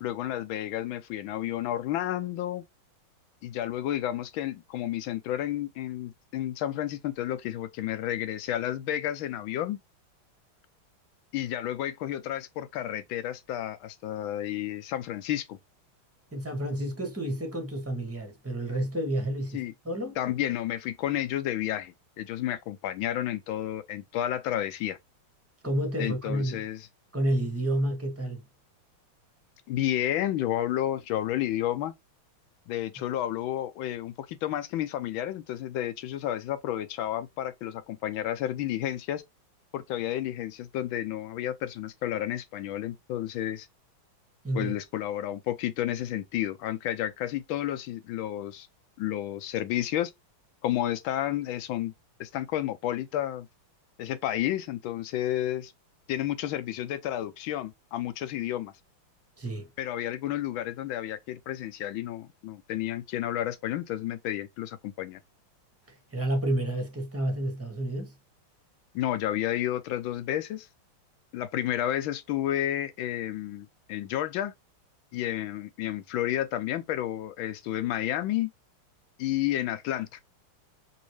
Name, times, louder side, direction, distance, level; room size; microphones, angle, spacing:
voice 1, 0.0-2.6 3.4-9.8 11.3-15.6 19.5-19.7 20.2-25.0 26.0-26.8 29.7-31.9 32.7-39.2 39.7-43.7 44.5-48.7 49.0-50.1 50.6-51.9 52.2-53.5 54.0-55.7 56.1-58.7 59.8-65.2 68.9-70.7 71.3-74.5 75.1-78.5 79.2-80.2, left 12 dB, 75° left, 1.4 m, -31 dB
voice 2, 16.3-20.2 25.6-26.6 27.1-28.4 44.4-44.7 59.4-59.7 66.1-68.1, right 1 dB, 10° right, 0.7 m, -30 dB
5.1 x 2.8 x 3.2 m
omnidirectional pair, 2.3 m